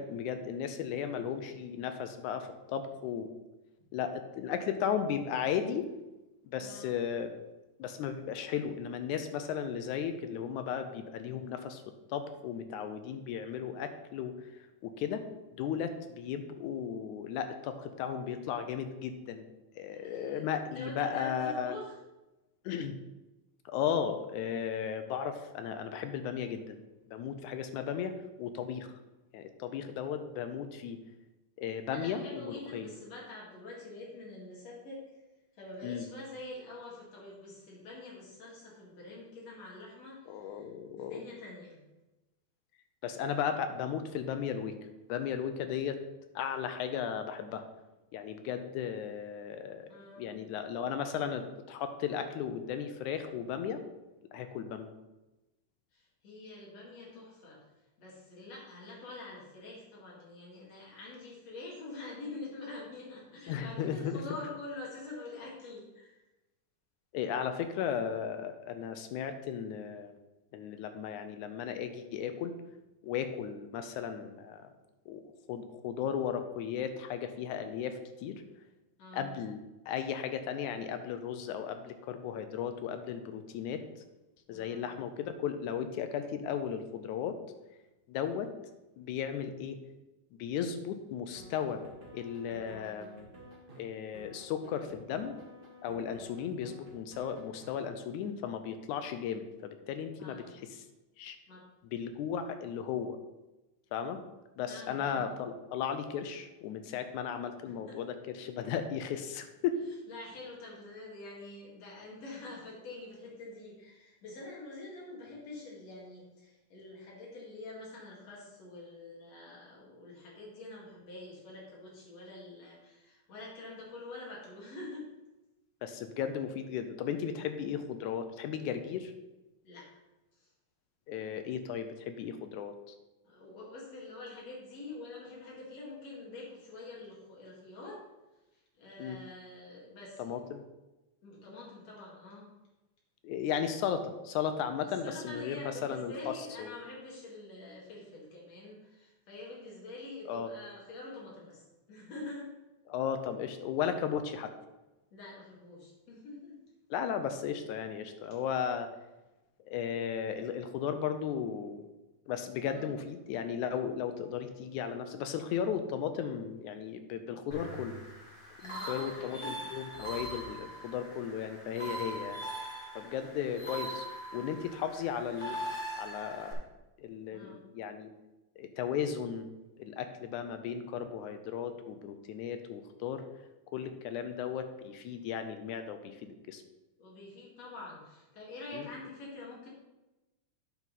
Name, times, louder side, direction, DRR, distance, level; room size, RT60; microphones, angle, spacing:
voice 1, 0.0-3.3 3.9-5.9 6.4-7.3 7.8-11.8 12.1-14.5 14.8-15.2 15.5-19.4 19.8-21.8 22.7-23.0 23.7-26.8 27.1-28.9 29.3-31.0 31.6-32.9 35.8-36.0 40.3-41.2 43.0-46.0 46.4-47.6 48.1-49.9 50.2-53.8 54.3-54.9 63.5-64.2 67.1-70.2 70.5-72.5 73.0-74.7 75.1-75.2 75.5-78.4 79.1-83.8 84.5-87.4 88.1-88.5 89.0-89.8 90.3-91.8 92.1-93.3 93.8-95.4 95.8-100.8 101.2-101.4 101.9-103.2 103.9-104.2 104.6-109.8 125.8-129.1 131.1-132.8 139.0-139.2 140.2-140.6 143.2-146.7 150.3-150.5 152.9-154.5 156.9-158.9 159.7-161.9 162.3-168.0 168.9-172.4 173.0-175.6 175.9-176.6 177.0-178.1 178.6-179.5 179.8-183.2 183.7-186.6 188.7-188.9, left 8 dB, 85° left, 8 dB, 2.1 m, -35 dB
voice 2, 6.6-7.0 19.9-20.4 20.7-21.9 31.9-35.0 35.5-40.6 41.0-41.8 49.9-50.3 55.9-57.6 58.0-66.1 79.0-79.3 84.5-84.9 92.6-93.0 100.2-100.6 101.5-101.6 104.7-105.3 107.6-108.0 110.1-125.0 129.6-129.9 130.4-130.5 133.2-138.0 138.7-140.3 141.2-142.5 145.0-151.6 151.9-152.5 155.1-156.6 162.6-162.9 168.6-169.7 177.3-177.7 187.0-189.7, left 2 dB, 60° left, -4 dB, 3.3 m, -46 dB
sound 1, 91.3-93.8 94.1-97.7, right 1 dB, 30° right, 1.1 m, -52 dB
sound 2, 167.5-176.5, right 1 dB, 25° left, 1.2 m, -42 dB
9.3 x 5.6 x 4.1 m, 1.0 s
omnidirectional pair, 3.5 m